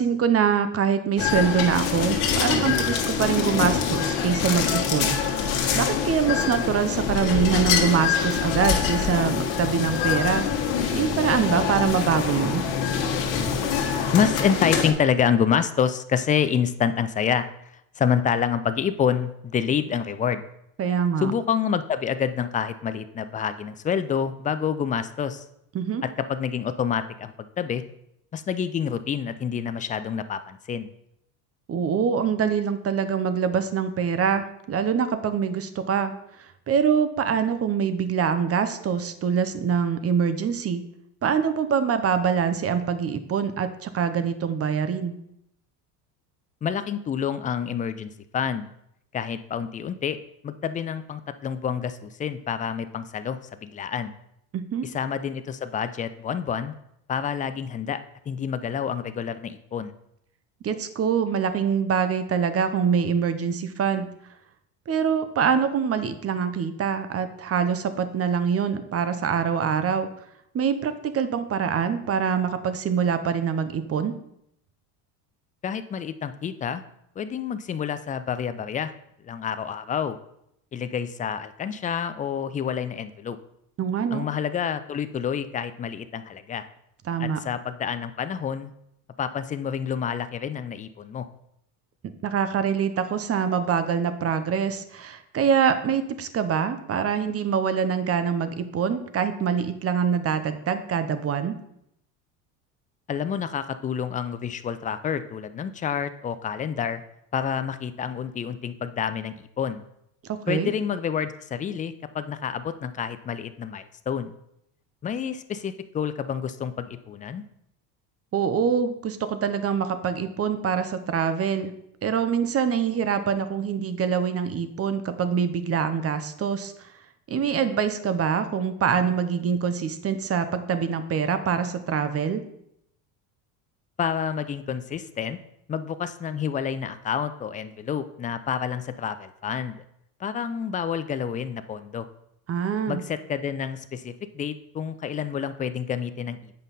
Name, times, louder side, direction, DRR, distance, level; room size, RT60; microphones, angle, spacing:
voice 1, 0.0-5.2 5.7-10.5 10.9-12.7 20.8-21.3 25.7-26.0 31.7-36.1 36.4-40.8 41.2-45.2 54.5-54.9 60.6-64.1 64.9-70.1 70.5-74.1 83.8-84.3 87.1-87.4 92.2-101.6 110.3-110.7 118.3-121.7 122.0-126.7 127.3-132.4 142.5-143.0, right 7 dB, 30° right, 11 dB, 0.8 m, -24 dB
sound 1, 1.2-14.9, left 7 dB, 65° left, 1.5 m, -25 dB
voice 2, 14.1-17.5 17.7-20.4 21.2-25.4 26.3-27.8 28.3-30.9 46.6-48.7 49.1-50.2 50.4-54.1 54.8-56.7 57.1-58.0 58.3-59.9 75.6-76.8 77.2-78.9 79.2-80.2 80.7-83.4 84.1-86.7 87.2-88.7 89.2-91.3 103.1-107.0 107.3-109.8 110.5-114.3 115.0-117.4 134.0-135.4 135.7-139.8 140.2-142.1 142.9-146.6, left 7 dB, 20° left, 11 dB, 0.3 m, -28 dB
8.4 x 5.3 x 4.0 m, 0.77 s
supercardioid pair, 95°, 47 cm